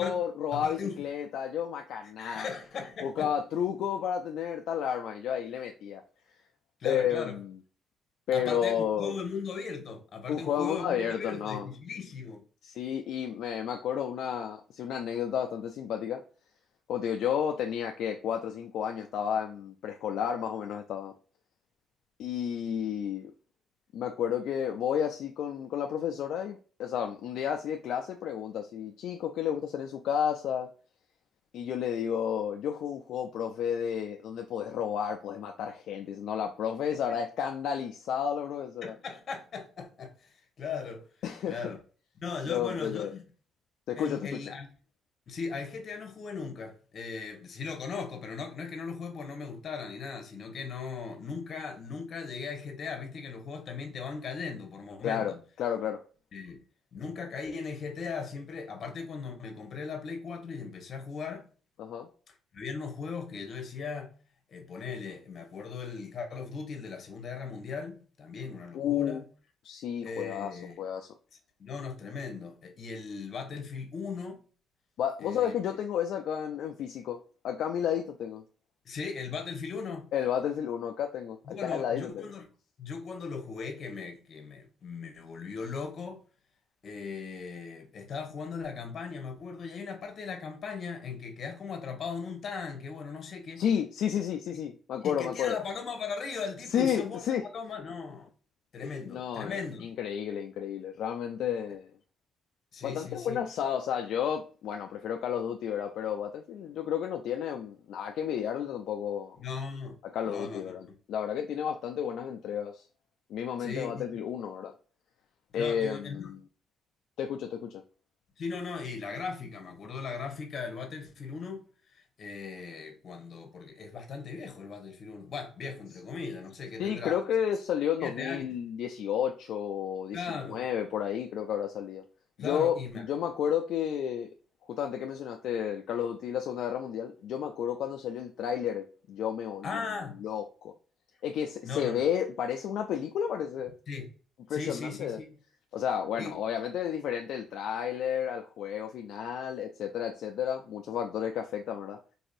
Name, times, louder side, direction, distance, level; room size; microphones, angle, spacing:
voice 1, 0.0-2.5 3.0-6.0 6.8-7.5 8.3-9.2 10.3-11.7 12.7-16.2 16.9-21.1 22.2-23.3 23.9-30.7 31.5-38.9 41.2-41.6 42.5-43.1 43.9-44.4 55.0-56.0 61.8-62.1 68.7-69.2 69.6-70.5 70.8-71.1 75.0-77.2 77.4-78.4 80.1-82.2 93.6-95.6 96.7-97.4 98.8-101.9 102.8-109.4 110.1-112.8 113.3-114.7 115.5-116.4 117.2-117.8 126.8-132.0 132.4-134.3 134.7-139.8 140.2-140.7 141.2-143.7 144.5-145.2 145.7-152.0, left 8 dB, 80° left, 0.4 m, -32 dB
voice 2, 0.5-1.1 2.2-3.3 6.8-7.4 8.3-12.4 37.1-37.2 38.8-41.0 41.5-41.8 42.2-43.2 44.0-44.7 45.3-55.4 56.3-56.6 56.9-61.5 62.5-64.1 64.5-69.2 70.0-70.8 71.6-74.4 75.2-75.5 78.8-80.1 81.4-82.4 82.8-86.2 86.8-93.6 95.0-97.3 97.5-98.3 98.7-99.9 102.7-103.4 109.4-110.0 110.3-110.7 113.6-114.2 115.5-116.3 118.4-121.6 121.9-127.2 128.0-128.6 130.1-130.6 132.4-133.1 139.6-140.2 141.6-142.0 143.9-144.1 144.5-145.2 146.2-146.4, left 5 dB, 55° left, 1.1 m, -38 dB
4.0 x 2.6 x 2.5 m
cardioid pair, 90°, 0 cm